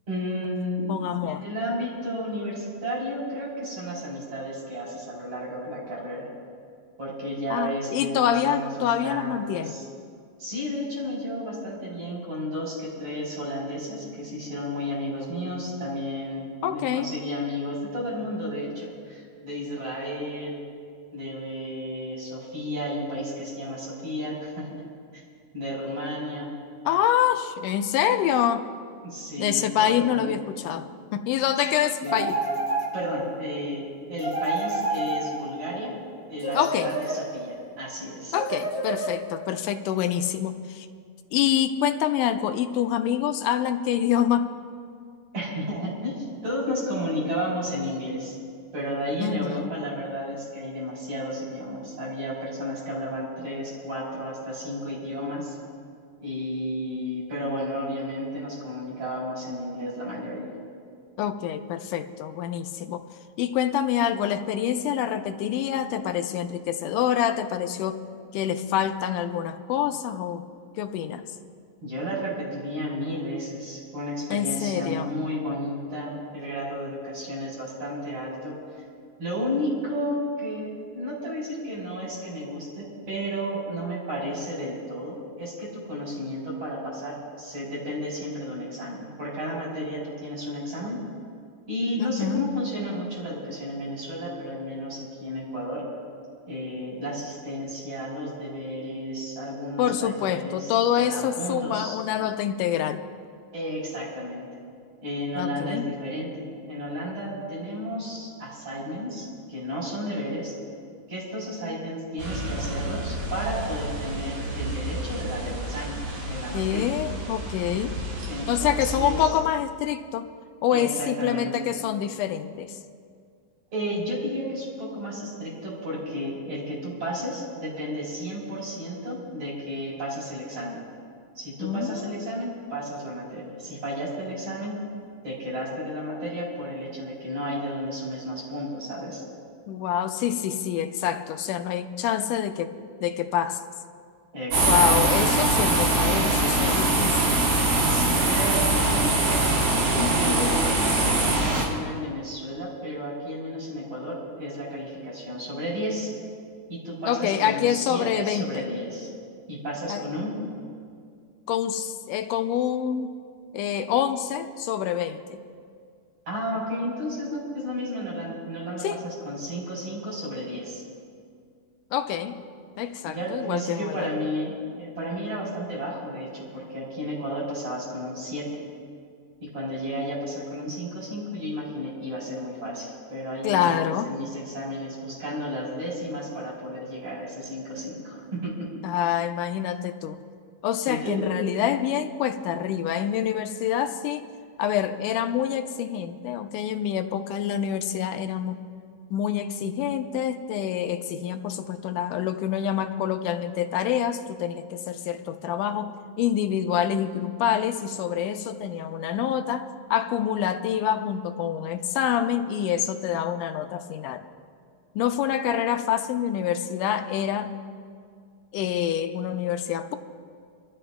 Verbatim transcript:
Mm, con en amor. el ámbito universitario, creo que son las amistades que haces a lo largo de la carrera, porque ya Ah, ves y que todavía, pasamos todavía las mantiene. bastantes. Sí, de hecho me llevo bastante bien con dos que tres holandeses que se hicieron muy amigos míos. También Ok, me conseguí amigos de todo el mundo, de hecho, de Israel, de Sofía, hay un país que se llama Sofía, de Rumania. ah, ¿en serio? De Sí, ese de todo país el no lo había mundo. escuchado. ¿Y dónde queda ese país? Perdón, eh, el país es Bulgaria, eh, la Ok, ciudad es Sofía, así es. ok, perfecto, perfecto, buenísimo. Y cuéntame algo, ¿y tus amigos hablan qué idioma? Todos nos comunicábamos en inglés, pero de ahí en Ujú. Europa la verdad es que hay demasiados idiomas. Había personas que hablaban tres, cuatro, hasta cinco idiomas, y pero bueno, obviamente nos comunicábamos en inglés la mayoría. Ok, perfecto, buenísimo. Y cuéntame algo, ¿la experiencia la repetirías? ¿Te pareció enriquecedora? ¿Te pareció que le faltan algunas cosas o qué opinas? Yo la repetiría mil veces. Fue una En experiencia serio. muy bonita. El grado de educación es bastante alto. Lo único que, no te voy a decir que no es que me guste, pero no me parece del todo, es que tu conocimiento para pasar se depende siempre de un examen. Por cada materia tú tienes un examen y no sé cómo Ujú. funciona mucho la educación en Venezuela, pero al menos aquí en Ecuador, eh, la asistencia, los deberes, Por algunos supuesto, talleres todo te dan eso suma puntos. una nota integral. Eh, exactamente. En Ok. Holanda es diferente. En Holanda tenemos assignments que no son deberes, que estos assignments tienes que hacerlos para poder tener el derecho de dar el examen de la materia. Eh, ok. O sea que son un poco Entonces, más estrictos o es simplemente que exactamente. son diferentes. Eh, yo diría que es un poco más estricto porque el que tú pases depende cien por ciento de que pases el examen. Si tú pasas el Mm, examen, pasas la materia. Si fallaste el examen, te quedaste de la materia por el hecho de que no hay de dónde sumes más puntos, ¿sabes? wow, sí, sí, sí, exacto. O sea, no hay chance de que, de que pases. Wow, Exactamente. eso siempre saber, eso sí es difícil. Sí, creo, no sé cómo funciona en Venezuela, pero aquí, al menos en Ecuador, es la calificación sobre diez y tú Ok, pasas con aquí un es sobre siete sobre veinte. diez y pasas con Ah, un Con, eh, con un eh, once sobre veinte. Ah, ok, entonces no, es lo mismo en Holanda. En Holanda Sí, pasas con cinco cinco sobre diez. ok, Y exacto, al igual que en principio para Holanda. mí, eh, para mí era bastante bajo, de hecho, porque aquí en Ecuador pasabas con un siete. Y cuando llegué allá a pasar con un cinco cinco, yo imaginé que iba a ser muy fácil. Pero ahí me ves en Claro. mis exámenes buscando las décimas para poder llegar a ese cinco cinco. Ah, imagínate tú. O ¿Y sea que en tú? realidad es bien cuesta arriba. En mi universidad sí, a ver, era muy exigente, ok, en mi época en la universidad éramos muy exigentes, te exigían por supuesto la- lo que uno llama coloquialmente tareas, tú tenías que hacer ciertos trabajos individuales y grupales y sobre eso tenías una nota acumulativa junto con un examen y eso te daba una nota final. No fue una carrera fácil, mi universidad era eh, una universidad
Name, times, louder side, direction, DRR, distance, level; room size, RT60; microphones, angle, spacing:
voice 1, 0.1-1.0 1.4-6.3 7.0-9.8 10.4-20.6 21.1-24.8 25.1-25.2 25.5-26.6 29.0-30.3 32.0-32.3 32.9-35.9 36.3-38.4 45.3-48.3 48.7-55.5 56.2-60.5 71.8-78.6 79.2-91.0 91.7-95.9 96.5-102.0 103.5-104.5 105.0-110.5 111.1-117.0 118.3-119.2 120.7-121.5 123.7-130.8 131.3-134.8 135.2-139.2 144.3-144.9 147.8-149.4 150.2-156.1 156.7-159.1 159.5-160.3 166.3-170.8 173.0-178.5 179.4-188.7 190.9-191.5, equal, 45° right, -6 dB, 4.9 m, -32 dB
voice 2, 0.9-1.4 7.5-9.7 16.6-17.1 26.9-28.6 29.4-30.9 31.1-32.3 36.5-36.9 38.3-40.9 41.3-44.5 49.2-49.7 61.2-63.0 63.4-68.0 68.3-70.4 70.8-71.2 74.3-75.1 92.0-92.5 99.8-103.0 105.4-105.8 116.5-117.9 118.5-120.3 120.6-122.8 131.6-132.2 139.7-142.8 143.0-143.6 144.6-147.4 150.0-150.6 157.1-158.6 159.9-160.1 161.5-163.1 163.5-165.4 168.8-169.0 171.9-172.4 172.8-174.1 183.4-184.1 188.8-190.2 190.6-194.3 194.6-198.6 199.1-214.2 215.0-217.5 218.5-220.0, left 10 dB, 80° left, 8 dB, 2.1 m, -26 dB
sound 1, 32.0-33.3 34.2-35.7 36.4-37.6 38.3-39.5, right 2 dB, 10° right, 1.5 m, -29 dB
sound 2, 112.2-119.2, right 1 dB, 70° right, 3.9 m, -32 dB
sound 3, 144.5-151.6, right 2 dB, 90° right, 4.2 m, -22 dB
29.5 x 13.0 x 2.3 m, 2.2 s
omnidirectional pair, 3.9 m